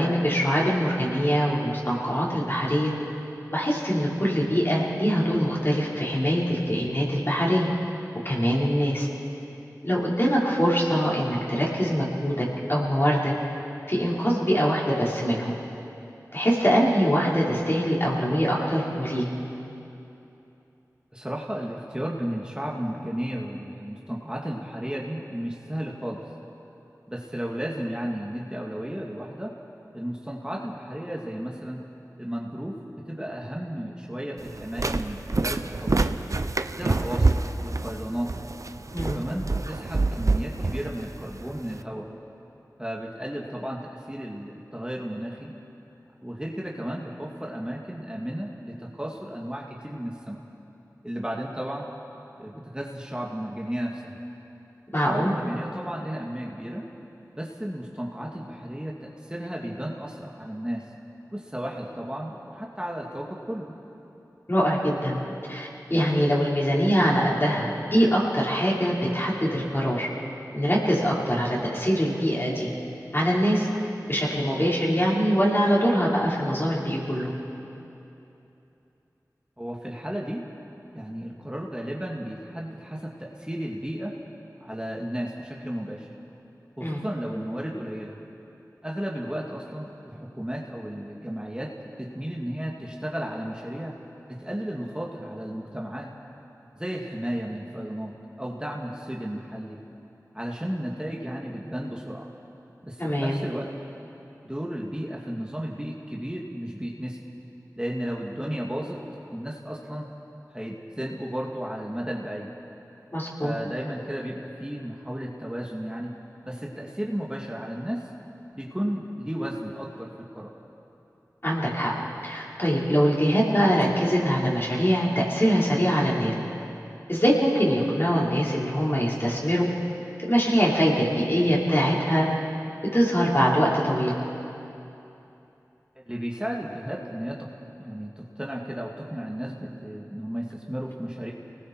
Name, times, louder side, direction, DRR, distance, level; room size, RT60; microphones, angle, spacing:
voice 1, 0.0-2.9 3.5-7.7 8.2-9.1 9.8-13.3 13.9-15.6 16.3-19.3 38.9-39.2 54.9-55.3 64.5-65.2 65.5-70.1 70.5-72.7 73.1-73.7 74.1-77.3 86.8-87.0 103.0-103.4 113.1-113.5 121.4-121.9 122.2-126.3 127.1-129.7 130.3-132.3 132.9-134.1, equal, 35° left, -5 dB, 5.2 m, -23 dB
voice 2, 21.1-26.3 27.1-29.5 29.9-31.8 32.2-36.2 36.7-38.3 39.0-42.1 42.8-45.5 46.2-50.4 51.0-51.9 52.4-54.2 54.9-56.9 57.3-60.9 61.3-63.8 79.6-80.5 80.9-84.1 84.6-86.1 86.8-88.2 88.8-91.7 92.0-94.0 94.3-96.1 96.7-99.8 100.3-102.3 102.8-103.7 104.4-107.3 107.8-109.0 109.3-110.1 110.5-112.5 113.4-116.1 116.4-118.1 118.5-120.5 136.1-137.5 137.8-141.3, equal, 15° right, -2 dB, 2.1 m, -34 dB
sound 1, 34.4-41.8, right 3 dB, 55° right, 0.7 m, -27 dB
29.5 x 20.0 x 4.7 m, 2.9 s
wide cardioid pair, 40°, 7 cm